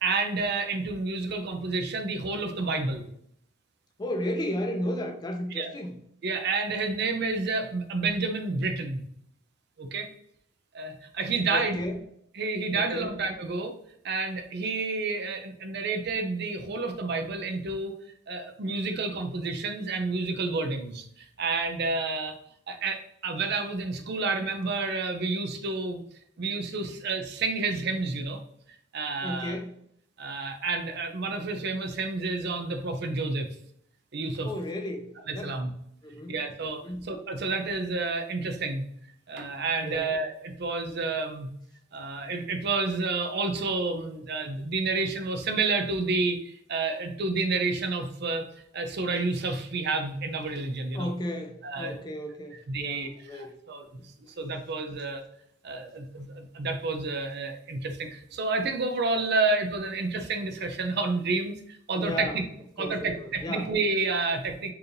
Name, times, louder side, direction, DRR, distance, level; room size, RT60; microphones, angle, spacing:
voice 1, 0.0-3.1 5.5-5.7 6.2-9.0 9.8-10.1 10.7-11.8 12.3-13.8 14.0-18.0 18.3-22.4 22.7-26.0 26.4-28.4 28.9-29.6 30.2-33.5 34.1-34.5 35.3-35.7 36.3-38.8 39.3-41.5 41.9-48.5 48.7-51.1 51.6-52.0 52.7-54.0 54.4-55.2 55.6-62.4 62.8-64.7, right 3 dB, 55° right, 6 dB, 0.6 m, -30 dB
voice 2, 4.0-6.0 11.5-12.0 12.7-13.1 29.2-29.8 34.4-35.5 36.0-36.3 36.8-37.1 39.8-40.1 50.9-53.5 54.0-54.1 61.9-62.4 62.8-63.7, left 1 dB, 20° left, 5 dB, 0.4 m, -34 dB
4.6 x 2.6 x 3.2 m, 0.71 s
head